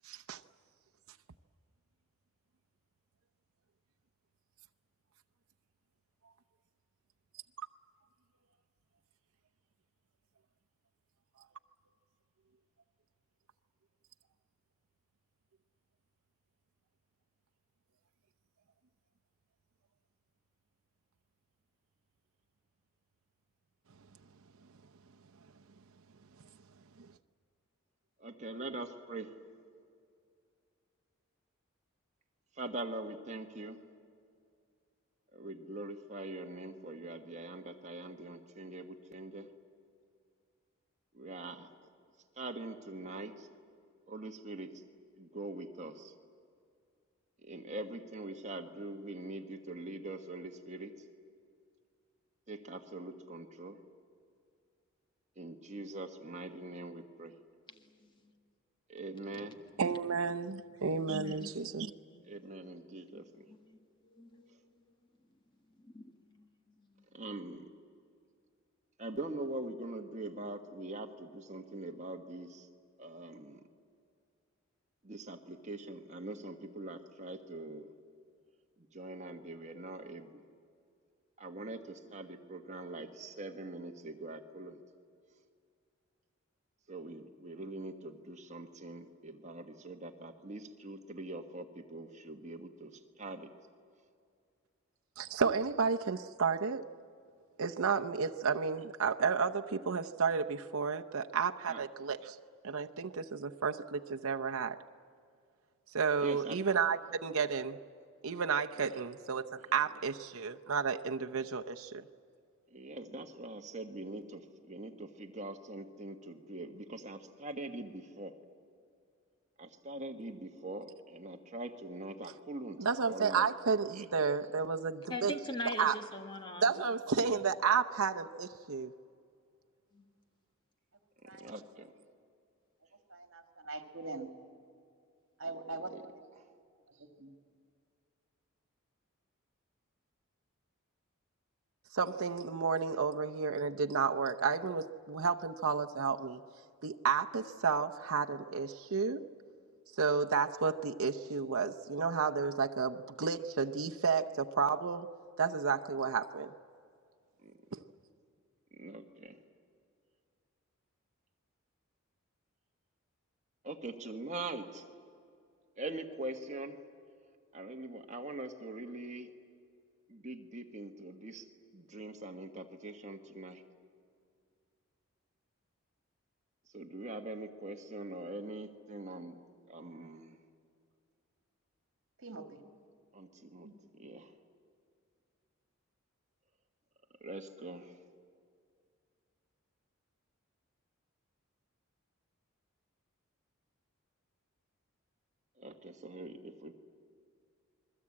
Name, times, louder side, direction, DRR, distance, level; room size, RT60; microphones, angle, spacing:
voice 1, 0.0-0.4 27.0-27.1 59.8-61.9 95.2-96.9 97.6-102.4 102.6-104.8 105.9-107.8 108.2-112.0 122.8-125.3 125.8-125.9 126.6-128.9 141.9-146.4 146.8-149.3 150.0-155.1 155.4-156.5 157.7-157.8, right 5 dB, 80° right, 5 dB, 0.7 m, -32 dB
voice 2, 28.2-29.3 32.6-33.8 35.3-39.5 41.1-41.7 42.4-43.5 44.1-44.8 45.2-46.1 47.4-51.0 52.5-53.8 55.4-57.3 58.9-59.6 62.2-63.5 67.1-67.7 69.0-72.7 73.0-73.6 75.0-77.9 78.9-80.4 81.4-84.8 86.9-93.5 101.7-101.8 106.2-106.6 108.9-109.0 109.6-109.7 112.7-118.3 119.6-122.8 123.1-123.5 123.9-124.1 131.2-131.9 157.4-157.5 158.7-159.4 163.6-164.9 165.8-166.8 167.5-169.3 170.1-171.5 171.7-173.6 176.7-179.4 179.7-180.4 183.1-183.7 184.0-184.3 187.2-188.0 195.6-196.7, right 2 dB, 30° right, 4 dB, 1.5 m, -43 dB
voice 3, 57.7-58.3 59.3-59.5 61.1-61.5 61.9-62.4 62.9-63.2 63.5-63.8 64.0-64.8 65.8-66.5 66.8-67.2 125.1-126.7 127.3-127.4 129.9-130.0, left 1 dB, 20° left, 6 dB, 1.6 m, -44 dB
voice 4, 133.1-134.3 135.4-136.3 137.0-137.3 182.2-182.6 183.6-183.8, right 3 dB, 65° right, 7 dB, 2.1 m, -43 dB
29.0 x 21.5 x 8.6 m, 2.3 s
head